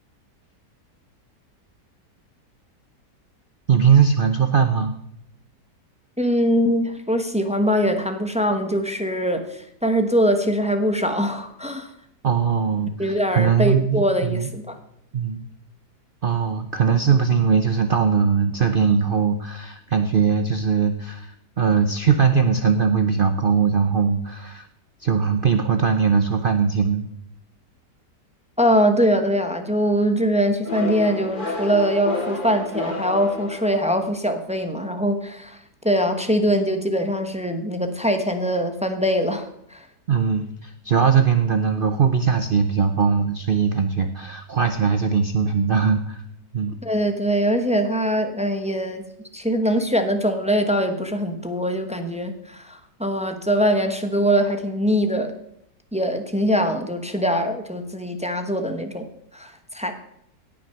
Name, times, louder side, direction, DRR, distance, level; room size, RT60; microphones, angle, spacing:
voice 1, 3.7-4.9 12.2-14.5 15.1-15.4 16.2-21.3 21.6-24.7 25.0-27.1 40.1-46.2 46.5-46.8, right 6 dB, 55° right, 8 dB, 0.6 m, -20 dB
voice 2, 6.2-11.9 13.0-14.8 28.6-39.9 46.8-49.0 49.3-55.3 55.9-59.1 59.3-59.9, equal, 5° right, 7 dB, 0.8 m, -22 dB
sound 1, 30.7-34.2, left 3 dB, 30° left, 2.5 m, -30 dB
17.5 x 6.2 x 5.7 m, 0.74 s
omnidirectional pair, 1.8 m